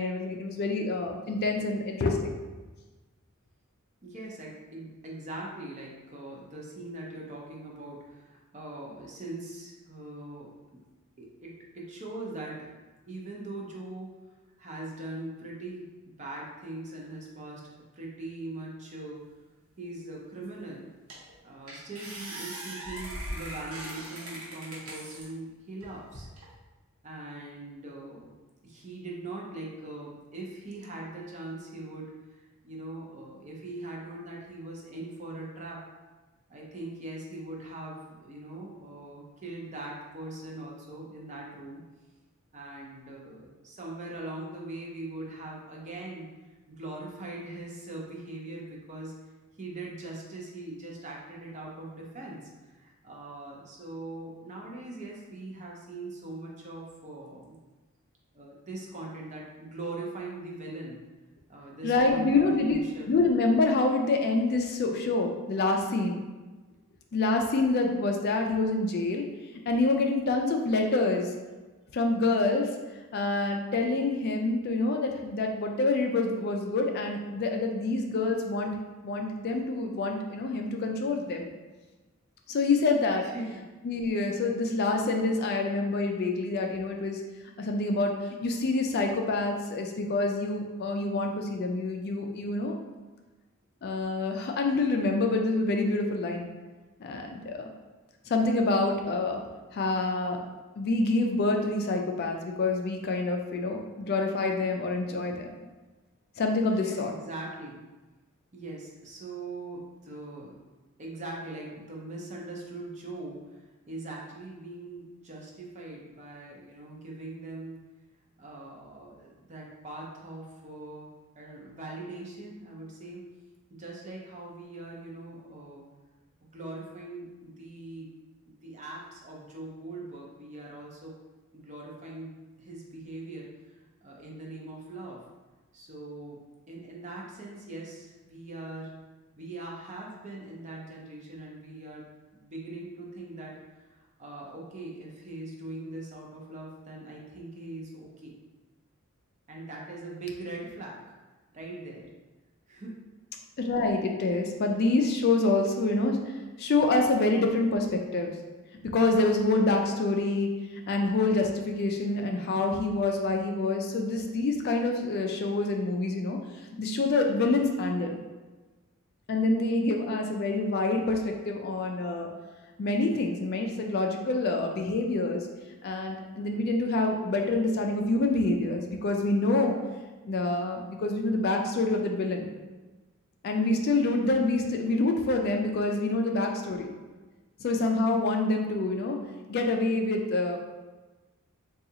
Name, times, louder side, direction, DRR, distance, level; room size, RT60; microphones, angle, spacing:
voice 1, 0.0-2.2 61.8-62.8 63.1-66.2 67.1-69.2 69.7-71.3 71.9-72.7 73.1-78.8 79.0-81.5 82.5-83.3 83.8-87.2 87.6-88.2 88.4-92.7 93.8-96.5 97.0-97.7 98.3-99.4 99.7-100.4 100.8-105.5 106.4-107.1 153.6-158.3 158.8-166.4 166.8-168.2 169.3-172.3 172.8-175.4 175.8-179.7 180.2-182.5 183.4-186.9 187.6-189.2 189.5-190.6, left 2 dB, 50° left, 2 dB, 0.3 m, -27 dB
voice 2, 4.0-10.8 11.2-12.7 13.1-14.1 14.6-17.6 17.9-19.2 19.8-20.9 21.4-26.3 27.0-28.3 28.6-35.8 36.5-41.8 42.5-46.3 46.7-49.2 49.6-57.6 58.3-61.0 61.5-63.1 83.2-83.6 106.7-107.8 108.5-110.6 111.0-117.9 118.4-121.1 121.4-123.2 123.7-125.9 126.5-128.1 128.5-131.1 131.5-133.5 134.0-135.2 135.7-136.4 136.7-138.9 139.4-142.0 142.3-148.3 149.5-151.0 151.5-152.1 152.7-153.0, right 2 dB, 35° right, -2 dB, 0.6 m, -41 dB
sound 1, 20.4-20.5 21.1-21.3 21.7-25.3 25.8-26.5, right 1 dB, 75° right, 0.9 m, -40 dB
3.7 x 2.3 x 2.8 m, 1.2 s
head